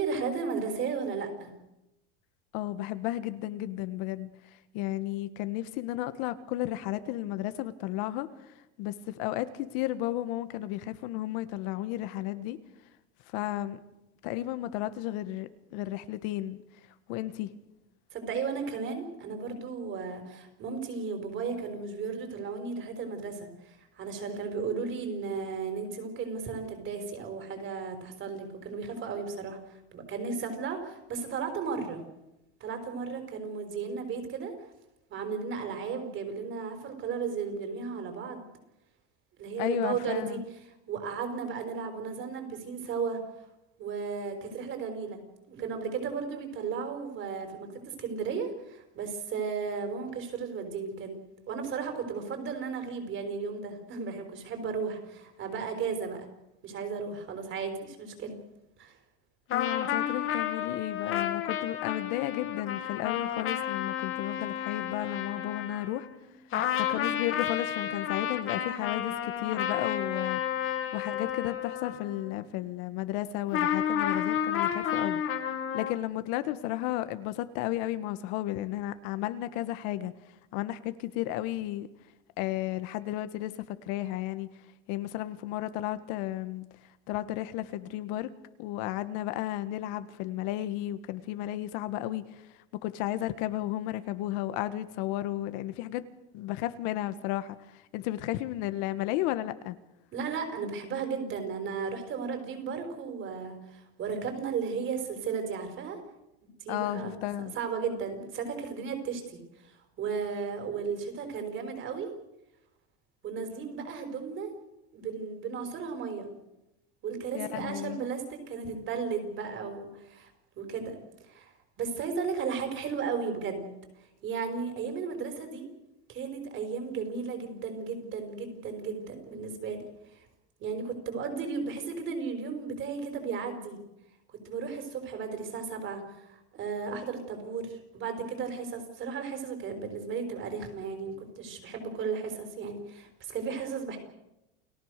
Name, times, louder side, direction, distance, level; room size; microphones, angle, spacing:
voice 1, 0.0-1.5 18.1-32.0 32.6-34.5 35.1-38.5 39.4-40.4 40.9-43.2 43.8-45.2 45.5-51.2 51.5-56.3 56.6-58.4 58.8-59.0 100.1-106.0 106.4-112.1 113.2-114.5 114.9-116.3 117.0-120.3 120.6-121.0 121.2-121.5 121.8-123.7 124.2-125.7 126.1-129.8 130.6-133.8 134.4-144.0, right 5 dB, 35° right, 5.4 m, -35 dB
voice 2, 2.5-4.3 4.7-8.3 8.8-12.6 13.3-13.8 14.2-16.6 17.1-17.5 39.6-40.4 59.5-66.1 66.8-70.4 70.9-75.2 75.7-80.1 80.5-81.9 82.4-84.5 84.9-86.7 87.1-88.3 88.6-92.4 92.7-96.0 96.3-99.7 106.7-107.5 117.3-118.0, left 14 dB, 65° left, 1.6 m, -33 dB
sound 1, 59.5-66.3 66.5-72.5 73.5-75.9, left 10 dB, 40° left, 2.4 m, -31 dB
29.5 x 18.0 x 6.7 m
cardioid pair, 150°, 33 cm